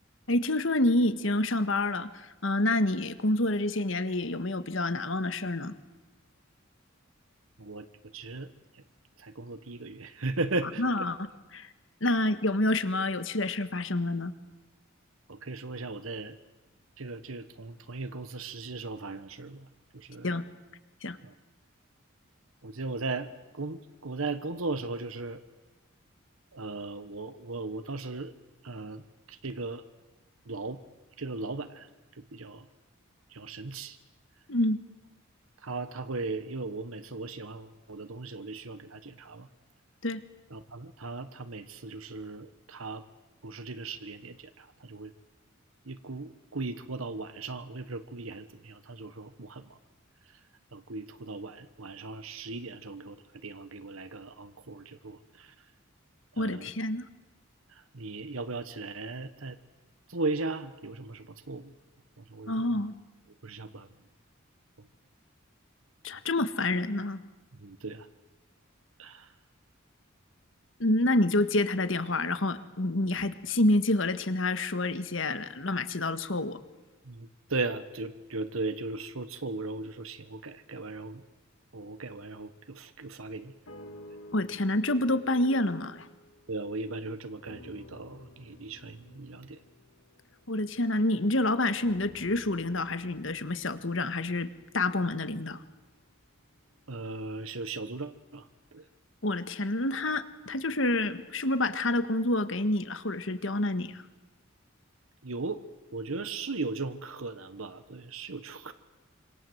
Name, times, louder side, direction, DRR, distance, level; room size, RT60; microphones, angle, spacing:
voice 1, 0.3-5.8 10.8-11.7 12.0-14.3 20.2-20.5 21.0-21.2 34.5-34.8 40.0-40.2 56.4-57.1 62.5-62.9 66.0-67.2 70.8-76.6 84.3-86.1 90.5-94.5 94.7-95.6 99.2-104.0, left 2 dB, 65° left, 12 dB, 1.6 m, -28 dB
voice 2, 8.1-8.5 9.2-10.8 15.3-16.4 17.0-19.7 19.9-20.3 21.2-21.3 22.6-25.4 26.5-28.3 28.6-29.0 29.3-29.8 30.5-30.8 31.2-31.9 32.2-32.7 33.3-34.0 35.6-39.5 40.5-43.0 43.4-45.1 45.9-49.8 50.7-53.2 53.4-55.5 56.3-56.7 57.7-59.6 60.1-61.7 62.3-62.6 63.4-63.9 67.6-68.1 69.0-69.3 77.0-81.2 81.7-83.5 86.5-89.6 96.9-98.5 98.7-98.8 105.2-105.6 105.9-108.7, right 3 dB, 85° right, 10 dB, 1.3 m, -37 dB
sound 1, 83.7-87.0 87.4-91.2 91.8-96.0 96.7-96.8, left 1 dB, 85° left, 3.1 m, -52 dB
26.5 x 25.5 x 8.0 m, 1.1 s
head